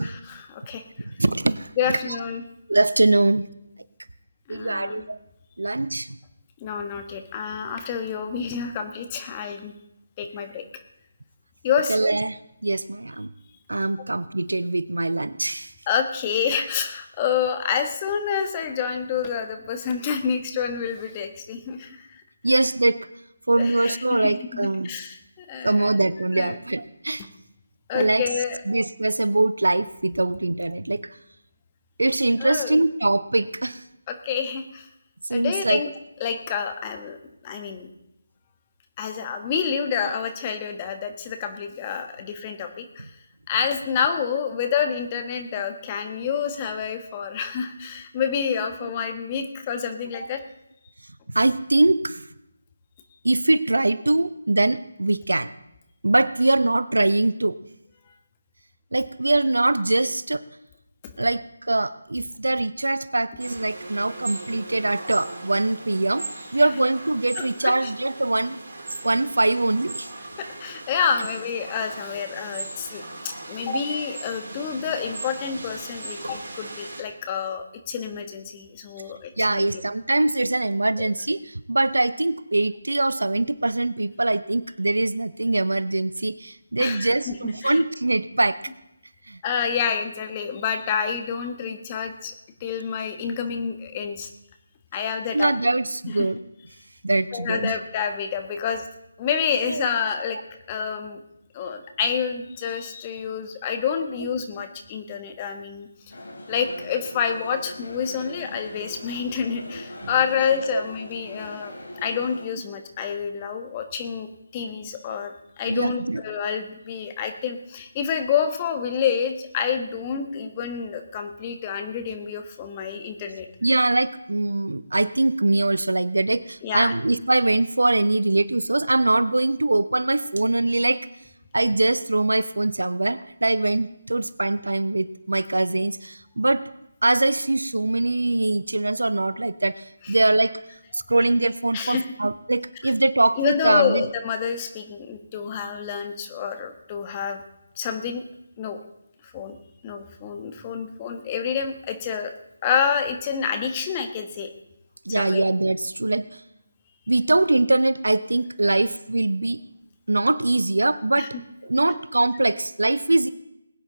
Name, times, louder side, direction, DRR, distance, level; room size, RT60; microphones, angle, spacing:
voice 1, 0.3-0.8 1.8-2.4 4.5-5.0 6.6-9.7 10.2-10.6 11.6-12.0 15.9-22.2 23.6-25.9 26.3-26.6 27.9-28.6 32.4-32.8 34.1-34.9 35.3-35.9 36.2-37.2 37.4-37.9 39.0-43.1 43.5-50.4 67.3-67.9 70.4-79.8 80.9-81.1 86.8-87.8 89.4-92.3 92.6-94.3 94.9-95.5 97.3-98.8 99.2-100.4 100.7-101.2 101.5-105.9 106.5-111.7 112.0-114.3 114.5-123.5 126.6-126.9 140.0-140.2 141.7-142.0 142.8-142.9 143.4-147.4 147.8-148.2 148.6-148.8 149.2-149.6 149.8-152.3 152.6-154.5 155.1-155.4 158.7-158.8 161.2-161.3, left 7 dB, 25° left, 6 dB, 1.3 m, -28 dB
voice 2, 1.0-1.7 2.7-3.5 4.5-5.2 5.6-6.2 11.9-13.3 13.7-15.7 22.4-23.1 23.5-24.9 25.6-27.3 27.9-28.2 28.7-31.1 32.0-33.8 35.3-35.8 48.8-48.9 51.3-52.2 53.2-55.5 56.0-57.6 58.9-60.4 61.2-66.3 66.5-68.6 69.0-70.1 73.7-73.8 79.4-88.6 89.3-89.4 95.3-96.4 97.0-97.7 99.6-99.8 110.7-110.8 115.7-116.2 123.6-131.1 131.5-136.7 137.0-140.5 140.9-144.1 155.1-156.3 157.1-159.6 160.1-161.3 161.6-163.3, right 2 dB, 80° right, 16 dB, 0.7 m, -22 dB
sound 1, 63.4-77.0, right 2 dB, 60° right, 4.3 m, -38 dB
sound 2, 106.1-112.5, left 1 dB, 60° left, 3.4 m, -40 dB
21.0 x 9.4 x 3.9 m, 0.85 s
figure-of-eight pair, 155°, 0 cm